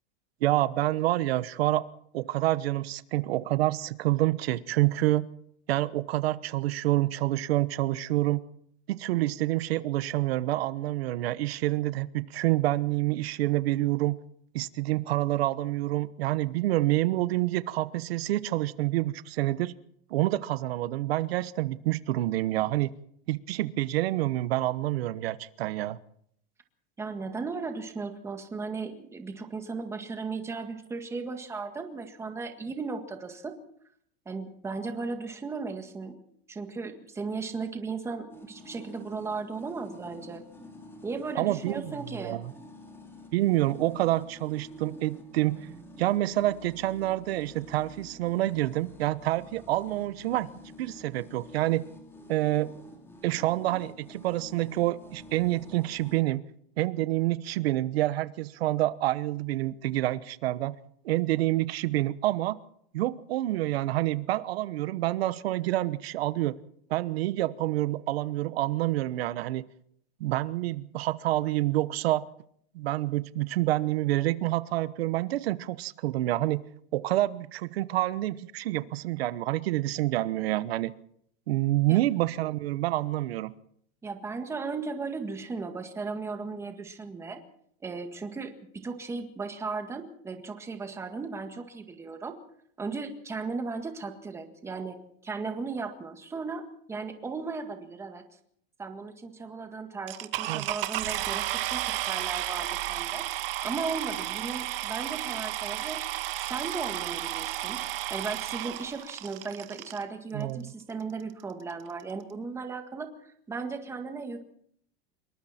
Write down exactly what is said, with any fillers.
Ya ben var ya şu ara o kadar canım sıkkın ki o kadar sıkıldım ki çünkü yani o kadar çalışıyorum çalışıyorum çalışıyorum bir türlü istediğim şeye ulaşamıyorum, ben anlamıyorum ya. İş yerinde de bütün benliğimi iş yerine veriyorum, istediğim paraları alamıyorum. Yani bilmiyorum, memur olayım diye K P S S'ye çalıştım bir buçuk senedir, onu da kazanamadım. Ben gerçekten bitmiş durumdayım ya, hani hiçbir şey beceremiyor muyum, ben anlamıyorum gerçekten ya. Ya neden öyle düşünüyorsun aslında? Hani birçok insanın başaramayacağı bir sürü şeyi başardın ve şu anda iyi bir noktadasın. Yani bence böyle düşünmemelisin. Çünkü senin yaşındaki bir insan hiçbir şekilde buralarda olamaz bence. Niye böyle Ama düşünüyorsun bilmiyorum ki? ya. Bilmiyorum, o kadar çalıştım ettim. Ya mesela geçenlerde işte terfi sınavına girdim. Ya terfi almamam için var hiçbir sebep yok. Yani e, e, şu anda hani ekip arasındaki o en yetkin kişi benim. En deneyimli kişi benim. Diğer herkes şu anda ayrıldı benim de giren kişilerden. En deneyimli kişi benim ama yok, olmuyor yani. Hani ben alamıyorum. Benden sonra giren bir kişi alıyor. Ben neyi yapamıyorum, alamıyorum, anlamıyorum yani. Hani ben mi hatalıyım, yoksa ben bü- bütün benliğimi vererek mi hata yapıyorum? Ben gerçekten çok sıkıldım ya. Hani o kadar bir çöküntü halindeyim ki hiçbir şey yapasım gelmiyor. Hareket edesim gelmiyor yani. Hani Ya, niye başaramıyorum, ben anlamıyorum. ya bence önce böyle düşünme, başaramıyorum diye düşünme. Eee, çünkü birçok şeyi başardın ve birçok şeyi başardığını ben çok iyi biliyorum. Önce kendini bence takdir et. Yani kendine bunu yapma. Sonra yani olmaya da bilir, evet. Sen bunun için çabaladın, terfi için çabaladın ve gerekli tüm kriterler vardı sende. Ama olmadı. Bunun bence temel sebebi sen de olmayabilirsin. Yani belki sizin iş akışınızda ya da içerideki yönetim Hmm. sisteminde bir problem var. Yani bununla alakalı bence kendine yük.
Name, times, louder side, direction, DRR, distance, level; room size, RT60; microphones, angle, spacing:
voice 1, 0.4-1.9 2.1-5.3 5.7-8.4 8.9-14.2 14.5-19.7 20.1-22.9 23.3-26.0 41.3-41.9 42.2-42.5 43.3-45.7 46.0-50.5 50.8-51.8 52.3-52.7 53.2-56.4 56.8-60.7 61.0-62.6 62.9-66.6 66.9-69.7 70.2-72.3 72.7-76.6 76.9-80.9 81.5-83.5 100.5-100.7 110.3-110.7, right 16 dB, 80° right, 15 dB, 1.2 m, -27 dB
voice 2, 27.0-33.5 34.3-36.2 36.5-40.4 41.0-42.4 81.9-82.0 84.0-87.4 87.8-92.4 92.8-95.0 95.2-98.2 98.8-103.2 103.6-106.0 106.4-107.8 108.1-114.4, right 4 dB, 10° right, 6 dB, 1.8 m, -36 dB
sound 1, 38.3-56.2, left 1 dB, 10° left, 3.4 m, -49 dB
sound 2, 100.1-110.0 110.8-110.9 111.4-111.5 111.7-112.0, right 15 dB, 65° right, 2.1 m, -33 dB
26.0 x 22.5 x 4.4 m, 0.67 s
supercardioid pair, 180°, 30 cm